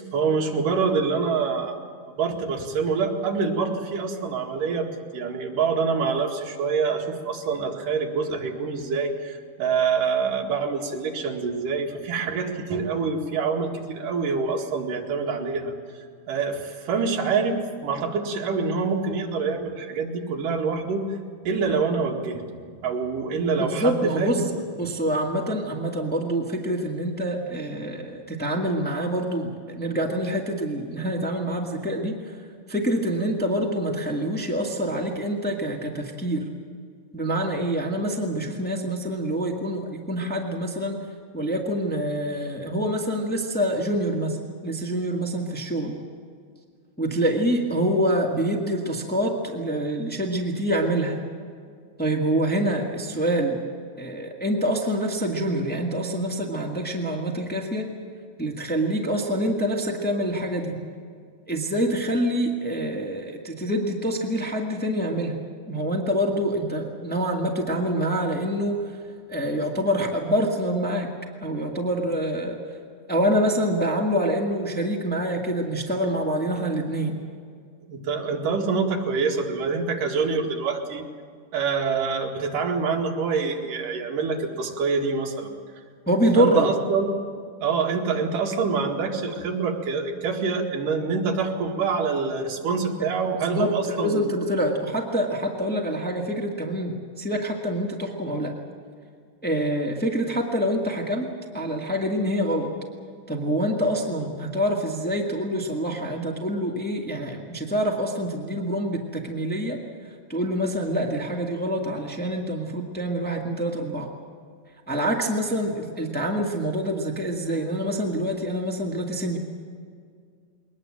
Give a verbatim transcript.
هو مش مجرد اللي أنا بارت بارسمه، لأ، قبل البارت في أصلًا عملية بتت يعني باقعد أنا مع نفسي شوية أشوف أصلًا أتخيل الجزء هيكون إزاي، آآ باعمل selections إزاي، ففي حاجات كتير أوي وفي عوامل كتير أوي هو أصلًا بيعتمد عليها. آآ فمش عارف، ما أعتقدش أوي إن هو ممكن يقدر يعمل الحاجات دي كلّها لوحده إلا لو أنا وجّهته، أو إلا لو بالضبط. حد هو فاهم. بُص، بُص هو عامةً، عامةً برضه فكرة إن أنت آآ تتعامل معاه برضه، نرجع تاني لحتّة ال إن إحنا نتعامل معاه بذكاء دي، فكرة إن أنت برضه ما تخلّيهوش يأثّر عليك أنت ك كتفكير. بمعنى إيه؟ يعني أنا مثلًا باشوف ناس مثلًا اللي هو يكون يكون حد مثلًا وليكن آه، هو مثلًا لسه junior مثلًا، لسه junior مثلًا في الشغل، وتلاقيه هو بيدّي التاسكات ل لChatGPT يعملها. طيب هو هنا السؤال، آآ أنت أصلًا نَفْسك junior، يعني أنت أصلًا نَفْسك ما عندكش المعلومات الكافية اللي تخلّيك أصلًا أنت نَفْسك تعمل الحاجة دي. إزاي تخلّي آآ ت ت تدّي الtask دي لحد تاني يعملها؟ ما هو أنت برضه أنت نوعًا ما بتتعامل معاه على إنه آآ يعتبر ح partner معاك، أو يعتبر آه، أو أنا مثلًا باعامله على إنه شريك معايا كده، بنشتغل مع بعضينا إحنا الاتنين. أنت أنت قُلت نقطة كويسة دلوقتي، أنت كjunior دلوقتي آآ بتتعامل معاه إن هو ي ي يعمل لك التاسكاية دي مثلًا. هو فأنت بيضرك. أصلًا آه، أنت أنت أصلًا ما عندكش الخبرة الك الكافية إن إن أنت تحكم بقى على الresponse بتاعه، هل هو بالضبط، أصلًا الresult اللي طلعت. وحتى حتى أقول لك على حاجة، فكرة كمان سيبك حتى من إن أنت تحكم أو لأ، آآ فكرة حتى لو أنت حكمت على الحاجة دي إن هي غلط، طب هو أنت أصلًا هتعرف إزاي تقول له يصلحها؟ يعني أنت هتقول له إيه؟ يعني مش هتعرف أصلًا تدّي له prompt تكميلية تقول له مثلًا لأ دي الحاجة دي غلط علشان أنت المفروض تعمل واحد، اتنين، تلاتة، أربعة. على عكس مثلًا ال التعامل في الموضوع ده بذكاء إزاي؟ إن أنا مثلًا دلوقتي أنا مثلًا دلوقتي senior،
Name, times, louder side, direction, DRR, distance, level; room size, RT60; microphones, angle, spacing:
voice 1, 0.1-1.8 2.2-15.7 16.3-21.1 21.5-22.4 22.8-24.6 77.9-81.0 81.5-85.5 86.4-87.1 87.6-94.2, right 5 dB, 75° right, 0 dB, 3.7 m, -26 dB
voice 2, 23.6-24.4 24.7-32.4 32.7-36.5 37.1-41.0 41.3-45.9 47.0-51.2 52.0-53.6 54.0-57.9 58.4-60.8 61.5-65.4 65.7-69.0 69.3-71.1 71.4-72.6 73.1-77.2 86.1-86.7 93.0-93.1 93.4-98.5 99.4-102.7 103.3-109.8 110.3-114.1 114.9-119.4, equal, 15° left, 0 dB, 0.3 m, -26 dB
22.0 x 19.5 x 7.7 m, 2.1 s
omnidirectional pair, 3.9 m